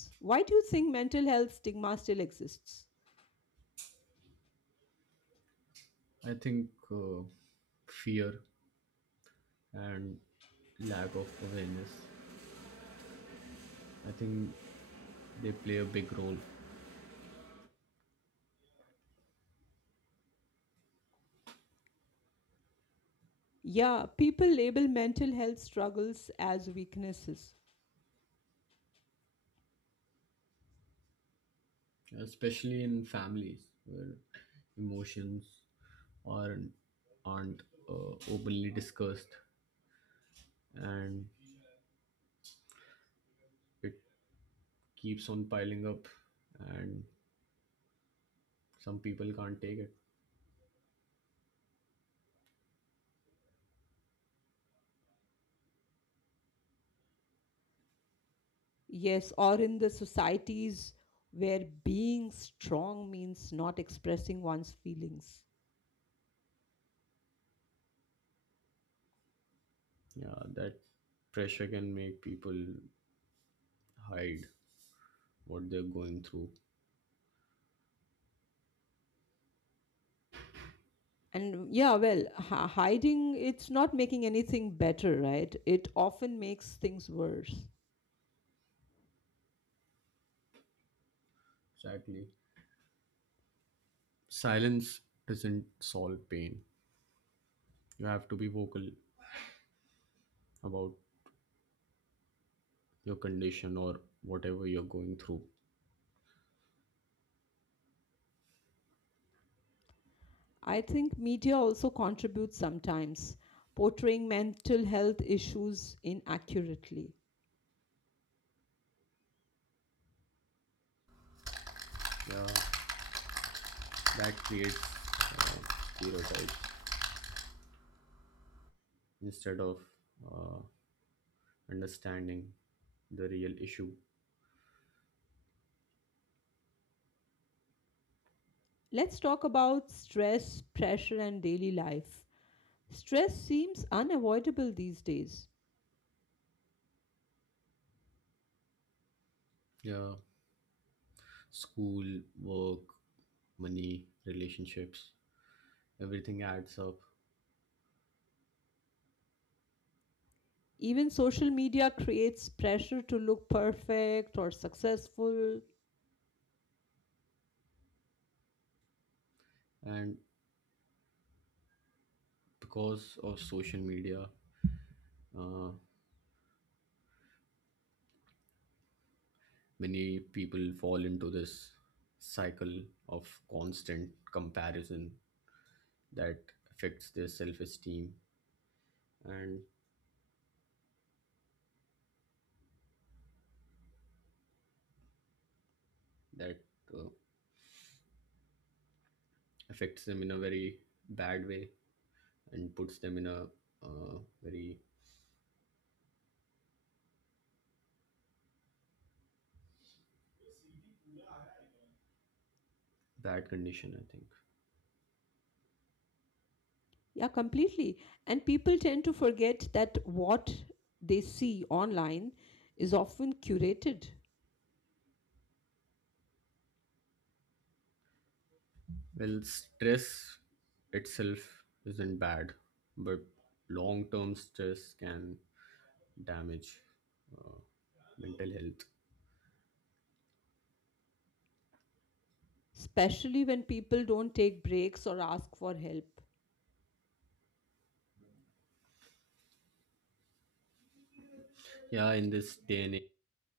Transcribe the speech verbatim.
Why do you think mental health stigma still exists? I think uh, fear and lack of awareness. I think they play a big role. Yeah, people label mental health struggles as weaknesses. Especially in families where emotions aren't aren't uh, openly discussed, and it keeps on piling up, and some people can't take it. Yes, or in the societies where being strong means not expressing one's feelings. Yeah, that pressure can make people hide what they're going through. And yeah, well, hi- hiding, it's not making anything better, right? It often makes things worse. Exactly. Silence doesn't solve pain. You have to be vocal about your condition or whatever you're going through. I think media also contributes sometimes, portraying mental health issues inaccurately. Yeah, that creates uh, stereotypes instead of uh, understanding the real issue. Let's talk about stress, pressure, and daily life. Stress seems unavoidable these days. Yeah, school, work, money, relationships, everything adds up. Even social media creates pressure to look perfect or successful. And because of social media, uh, many people fall into this cycle of constant comparison that affects their self-esteem, and that uh, affects them in a very bad way and puts them in a uh, very bad condition, I think. Yeah, completely. And people tend to forget that what they see online is often curated. Well, stress itself isn't bad, but long-term stress can damage uh, mental health. Especially when people don't take breaks or ask for help. Yeah, in this day and age,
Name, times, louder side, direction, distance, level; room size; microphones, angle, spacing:
voice 1, 0.0-2.8 23.6-27.4 58.9-60.9 61.3-65.2 81.3-87.6 110.7-113.3 113.8-117.1 138.9-142.0 142.9-145.4 160.8-165.6 217.2-220.6 221.0-222.3 222.8-224.1 242.8-246.0, left 3 dB, 25° left, 0.4 m, -32 dB
voice 2, 6.2-7.4 7.9-8.4 9.7-10.2 10.6-12.1 14.0-14.6 15.4-16.5 21.5-21.6 32.1-34.4 34.8-35.4 35.9-36.0 36.2-36.7 37.2-39.4 40.7-41.8 42.4-43.0 43.8-44.0 45.0-46.2 46.5-47.1 48.8-49.9 70.2-70.8 71.3-72.9 74.0-74.5 75.5-76.5 80.3-80.8 91.8-92.3 94.3-95.0 95.3-96.6 98.0-99.6 100.6-101.0 103.1-105.5 122.3-122.6 124.1-126.7 129.2-129.9 130.2-130.7 131.7-132.5 133.1-134.0 149.8-150.2 151.2-152.9 153.6-155.1 156.0-157.0 169.8-170.2 172.6-174.3 174.6-174.8 175.3-175.8 179.8-181.7 182.2-185.2 186.1-186.4 186.8-188.1 189.2-189.6 196.3-196.6 196.9-197.1 197.7-198.0 199.7-201.7 202.5-203.5 203.8-204.8 210.4-211.7 213.2-214.2 228.9-230.4 230.9-232.6 233.0-233.3 233.7-235.8 236.2-236.8 237.3-237.6 238.0-238.8 248.2-248.3 251.0-253.0, right 4 dB, 55° right, 0.5 m, -39 dB
sound 1, 10.8-17.7, right 2 dB, 85° right, 1.9 m, -52 dB
sound 2, 121.4-127.7 128.2-128.3 128.6-128.7, right 2 dB, 20° right, 3.4 m, -38 dB
15.0 x 5.1 x 5.3 m
head